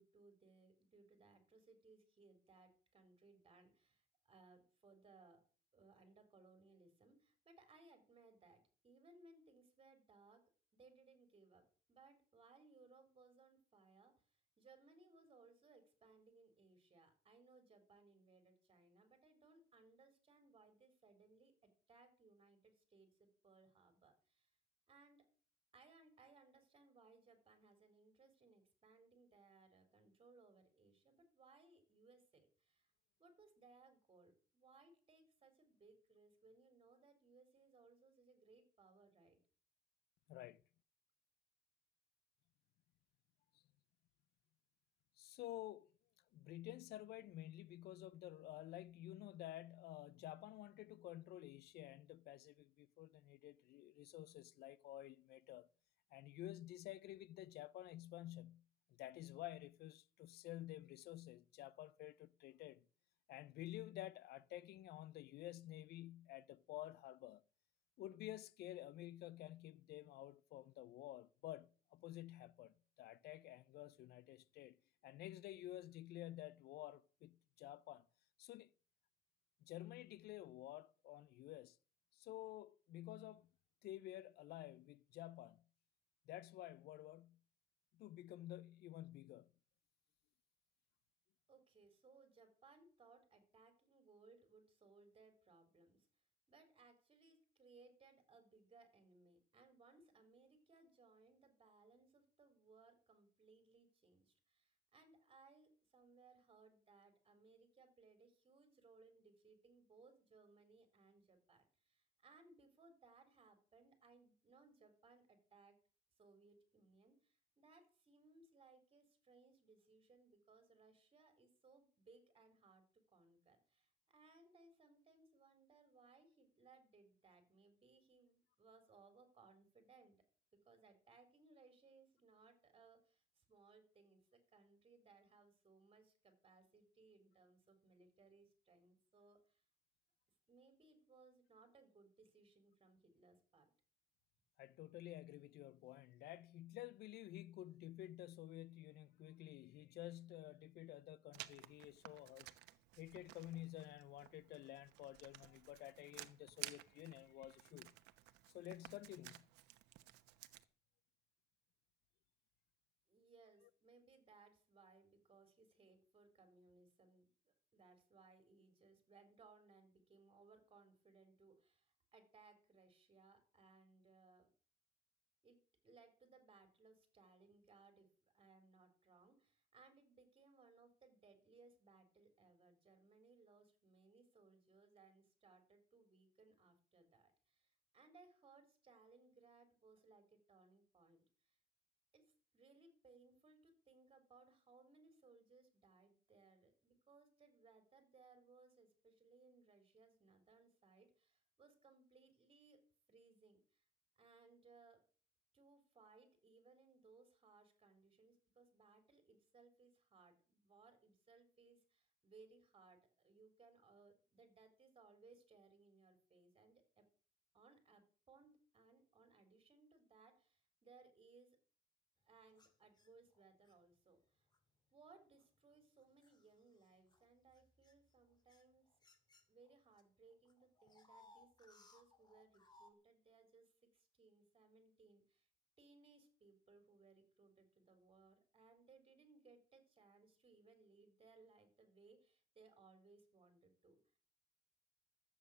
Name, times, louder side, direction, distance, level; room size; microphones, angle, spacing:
voice 1, 0.0-5.4 5.7-24.5 24.9-25.3 25.7-32.9 33.2-39.4 91.5-96.1 96.5-115.8 116.2-122.8 123.1-130.2 130.5-139.6 140.5-143.7 163.1-174.5 175.4-191.6 192.1-192.2 192.5-202.8 203.1-203.8 204.2-205.0 205.5-217.1 217.5-221.6 222.2-224.5 224.9-228.9 229.5-235.5 235.8-244.2, right 4 dB, 35° right, 4.3 m, -67 dB
voice 2, 40.3-40.6 45.2-45.9 46.3-55.7 56.1-58.6 58.9-62.8 63.3-67.4 68.0-74.8 75.0-78.1 78.4-78.7 79.6-81.8 82.1-83.5 83.8-85.6 86.3-87.4 87.9-89.5 144.6-152.5 153.0-157.9 158.5-159.5, left 14 dB, 70° left, 0.5 m, -52 dB
Writing, 151.3-160.6, right 16 dB, 90° right, 1.0 m, -56 dB
sound 1, 222.5-223.8 224.5-224.8 225.4-230.0 230.3-232.9, left 2 dB, 25° left, 2.4 m, -68 dB
12.5 x 8.7 x 6.6 m
cardioid pair, 110°, 17 cm